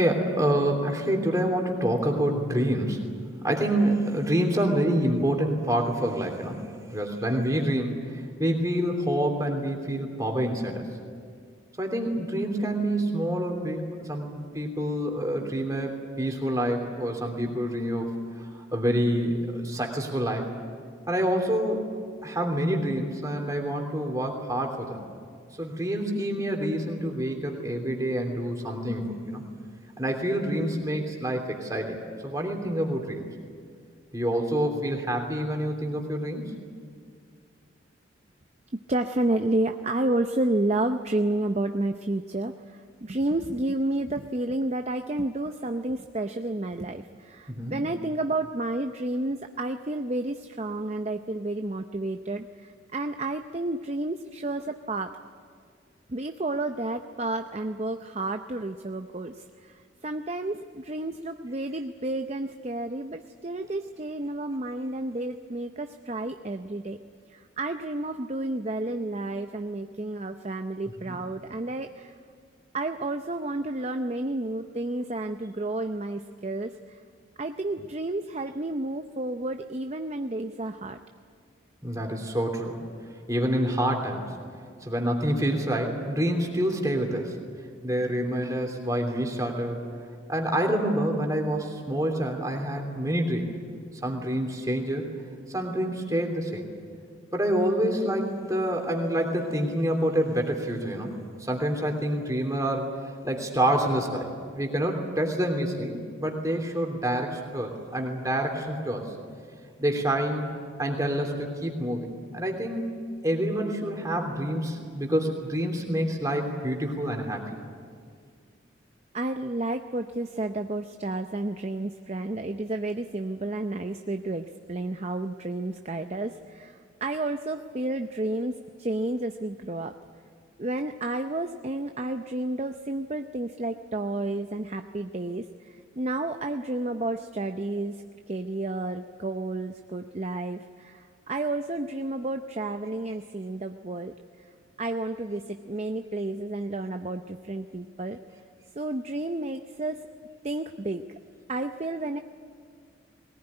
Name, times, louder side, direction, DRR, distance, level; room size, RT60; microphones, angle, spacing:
voice 1, 0.0-3.1 3.4-10.9 11.8-18.1 18.4-20.5 21.1-21.9 22.2-25.0 25.6-29.4 30.0-33.3 34.1-36.5 47.5-47.8 71.1-71.2 81.8-82.8 83.3-84.3 84.8-87.4 87.8-89.8 90.3-93.5 94.0-95.1 95.5-96.7 97.3-102.9 103.2-109.1 109.8-110.5 110.8-112.8 113.2-117.6, right 1 dB, 15° right, 2 dB, 3.0 m, -27 dB
voice 2, 38.7-55.1 56.1-67.0 67.3-72.1 72.7-77.0 77.4-81.0 119.1-129.9 130.6-144.1 144.8-148.2 148.8-150.0 150.4-151.0 151.5-152.2, right 2 dB, 35° right, 7 dB, 0.6 m, -31 dB
21.5 x 19.0 x 9.9 m, 2.1 s
head